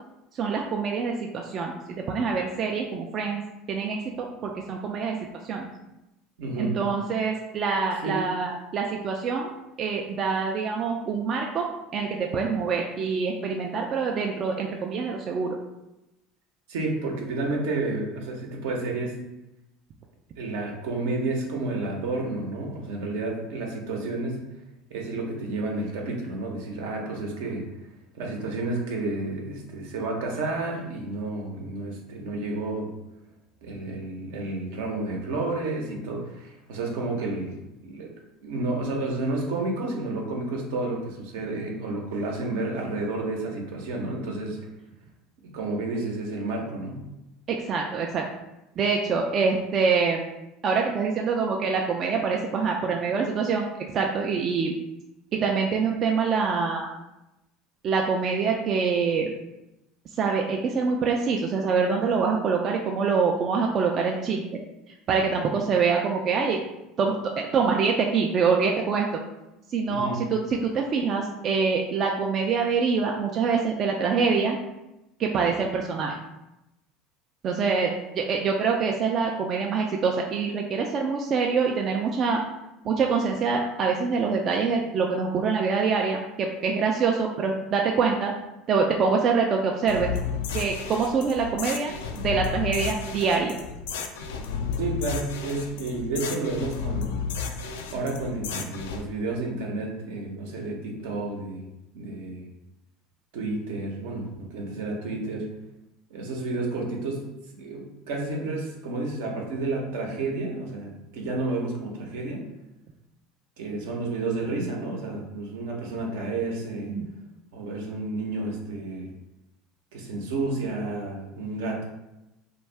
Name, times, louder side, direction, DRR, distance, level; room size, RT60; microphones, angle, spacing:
voice 1, 0.3-5.2 5.4-5.7 6.6-9.5 9.8-11.7 11.9-15.6 47.5-48.3 48.8-50.2 50.6-53.7 53.9-54.7 55.3-56.9 57.8-59.3 60.2-64.6 65.1-66.6 67.0-69.2 69.7-74.6 75.2-76.2 77.4-82.4 82.8-88.3 88.7-90.1 90.5-93.6 116.9-117.1, right 5 dB, 45° right, 1 dB, 0.3 m, -25 dB
voice 2, 6.4-6.8 8.0-8.2 16.7-19.2 20.4-24.4 24.9-27.6 28.1-32.9 33.6-38.1 38.4-44.6 45.4-47.0 69.9-70.2 94.8-97.2 97.9-101.6 101.9-102.5 103.3-105.5 106.1-107.2 107.5-112.5 113.6-116.9 117.5-119.1 119.9-121.8, right 2 dB, 75° right, 0 dB, 0.7 m, -31 dB
sound 1, 89.9-99.0, left 6 dB, 80° left, 0.3 m, -32 dB
2.6 x 2.2 x 3.2 m, 0.93 s
hypercardioid pair, 80°, 0 cm